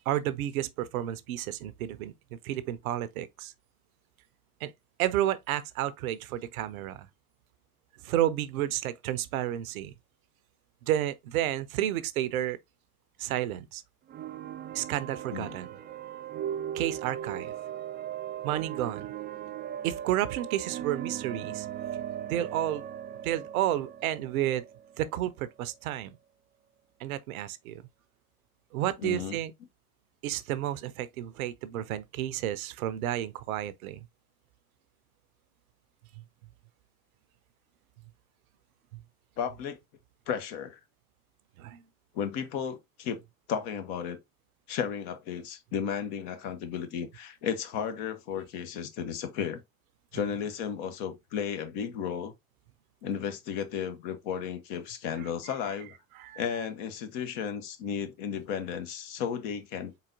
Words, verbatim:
are the biggest performance pieces in Philippine, in Philippine politics. And everyone acts outraged for the camera, throw big words like transparency. Then, then three weeks later, silence. Scandal forgotten. Case archive. Money gone. If corruption cases were mysteries, they'll all they'll all end with the culprit was time. And let me ask you, what do you Mm-hmm. think is the most effective way to prevent cases from dying quietly? Public pressure. Right. When people keep talking about it, sharing updates, demanding accountability, it's harder for cases to disappear. Journalism also play a big role. Investigative reporting keeps scandals alive, and institutions need independence so they can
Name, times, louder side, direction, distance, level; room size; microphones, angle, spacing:
voice 1, 0.1-3.5 4.6-4.7 5.0-7.1 8.0-9.9 10.8-12.6 13.2-13.8 14.7-15.7 16.7-17.5 18.4-19.1 19.8-21.7 22.2-22.8 23.2-24.7 25.0-26.2 27.0-27.8 28.7-29.5 30.2-34.1 36.2-36.3 38.9-39.0 41.6-41.8 50.1-50.2 56.2-56.4, right 12 dB, 85° right, 0.6 m, -31 dB
sound 1, 14.1-25.8, right 10 dB, 25° right, 0.4 m, -38 dB
voice 2, 29.0-29.4 39.4-39.8 40.3-40.8 42.1-43.2 43.5-44.2 44.7-49.6 50.1-52.3 53.0-56.0 56.4-59.9, left 8 dB, 65° left, 1.0 m, -34 dB
4.1 x 3.9 x 2.6 m
hypercardioid pair, 75°, 41 cm